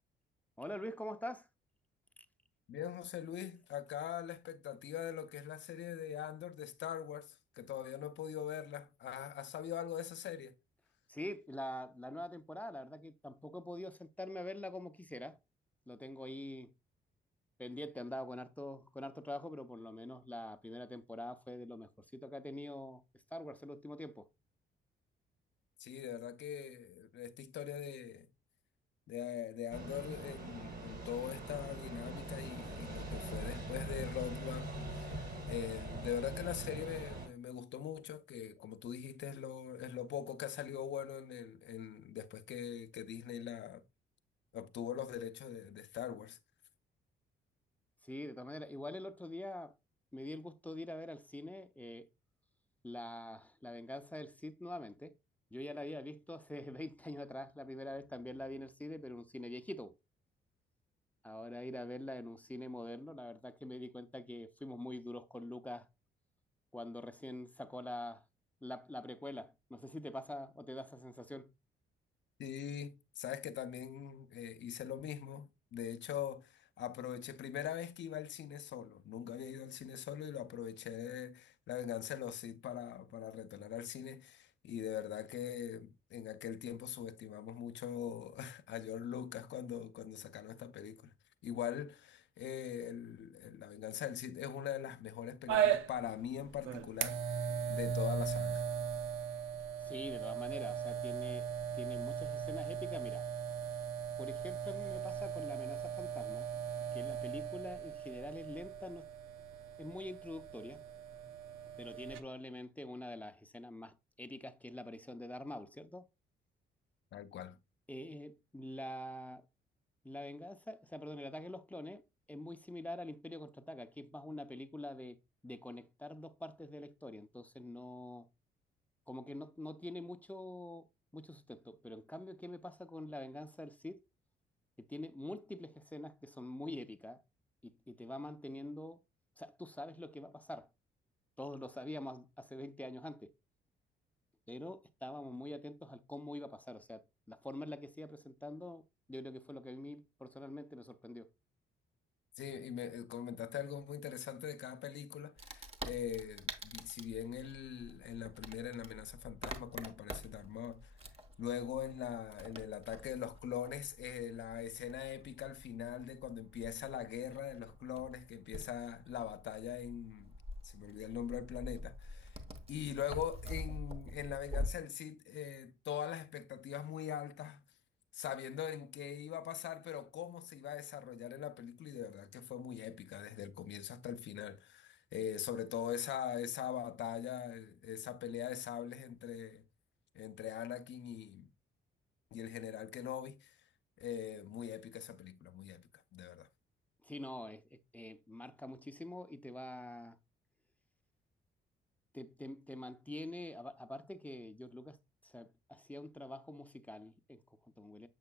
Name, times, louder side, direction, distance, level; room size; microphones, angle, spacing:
voice 1, 0.6-1.5 2.2-2.3 11.1-15.4 15.9-16.7 17.6-23.0 23.3-24.3 48.0-49.8 50.1-52.1 52.8-55.2 55.5-59.9 61.2-65.9 66.7-68.2 68.6-71.5 99.8-101.5 101.7-103.3 104.2-106.5 106.9-109.1 109.8-110.9 111.8-116.1 117.9-119.5 120.0-125.2 125.4-128.3 129.1-130.9 131.1-134.0 134.8-137.2 137.6-139.0 139.4-140.7 141.4-143.3 144.5-151.3 197.0-200.2 202.1-208.1, left 1 dB, 5° left, 0.5 m, -45 dB
voice 2, 2.7-10.6 25.8-28.3 29.1-43.8 44.5-46.4 72.4-91.1 91.4-98.6 117.1-117.6 152.4-160.9 161.4-170.3 170.6-172.4 172.7-177.6 178.1-189.7 190.1-191.5 192.3-193.6 194.0-196.5, left 10 dB, 65° left, 0.6 m, -42 dB
sound 1, 29.7-37.3, right 2 dB, 50° right, 3.8 m, -43 dB
sound 2, 95.5-112.2, right 8 dB, 90° right, 0.7 m, -38 dB
Wood, 155.4-174.7, equal, 30° right, 1.0 m, -46 dB
7.7 x 5.7 x 2.2 m
cardioid pair, 90°, 20 cm